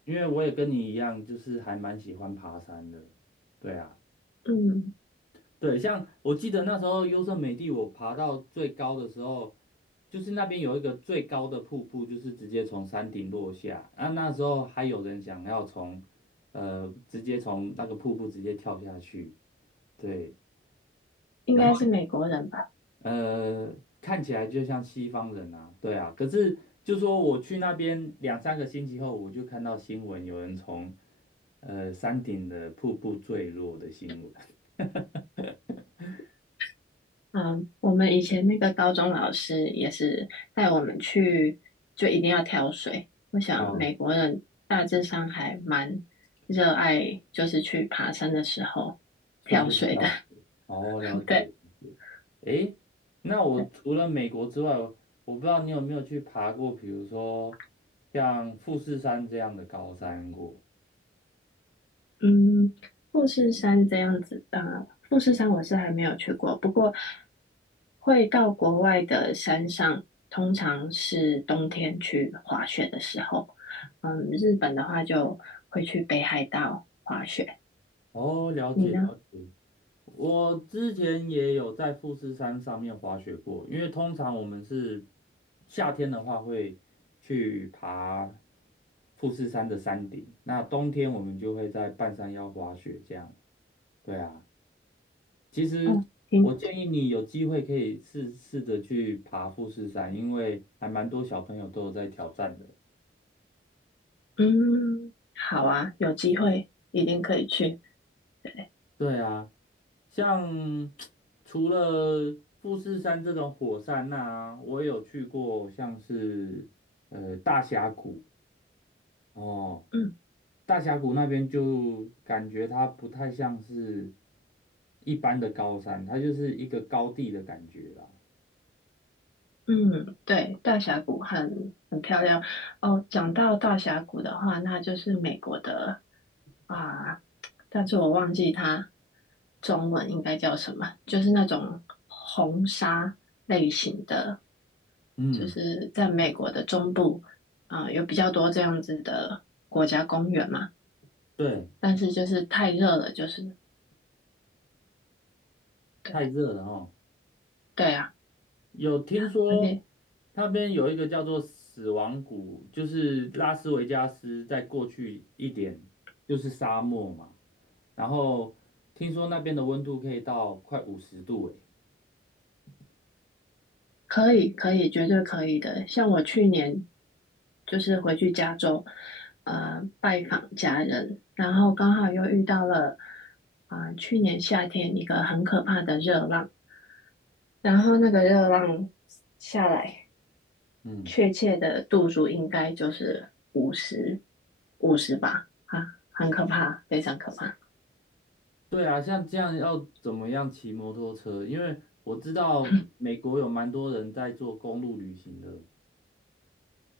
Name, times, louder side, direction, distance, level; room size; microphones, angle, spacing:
voice 1, 0.1-3.1 3.6-3.9 5.6-9.5 10.1-16.0 16.5-19.3 20.0-20.3 21.5-21.8 23.0-30.9 31.6-34.5 34.8-35.0 35.4-36.2 43.6-43.9 49.5-50.1 50.7-51.5 51.8-51.9 52.4-52.7 53.2-54.9 55.3-57.5 58.1-60.6 78.1-79.5 80.2-85.0 85.7-86.7 87.2-88.3 89.2-93.3 94.1-94.4 95.5-96.0 96.4-102.7 109.0-109.5 110.1-110.9 111.5-112.4 112.6-116.6 117.1-118.2 119.4-119.8 120.7-124.1 125.1-128.1 145.2-145.5 151.4-151.7 156.1-156.9 158.7-159.7 160.3-161.5 161.8-165.9 166.3-167.3 168.0-168.5 169.0-171.6 190.8-191.1 198.7-201.8 202.1-205.6, left 1 dB, 45° left, 0.9 m, -30 dB
voice 2, 4.5-4.9 21.5-22.6 36.6-36.7 37.3-41.5 42.0-43.0 43.3-44.4 44.7-46.0 46.5-48.9 49.5-50.2 51.0-51.4 52.0-52.2 62.2-62.7 63.1-64.8 65.1-67.2 68.0-70.0 70.3-76.8 77.1-77.5 78.8-79.1 95.9-96.0 96.3-96.5 104.4-105.1 105.4-106.6 106.9-107.7 108.4-108.6 119.9-120.1 129.7-136.0 136.7-137.2 137.7-138.8 139.6-141.8 142.1-143.1 143.5-144.4 145.4-147.2 147.7-149.4 149.7-150.7 151.8-153.5 156.0-156.1 157.8-158.1 159.2-159.8 174.1-176.8 177.7-183.3 183.7-186.5 186.7-186.8 187.6-188.9 189.4-190.0 191.1-193.3 193.5-194.2 194.8-195.4 195.7-197.5 202.6-202.8, left 2 dB, 75° left, 0.5 m, -25 dB
2.6 x 2.1 x 2.3 m
head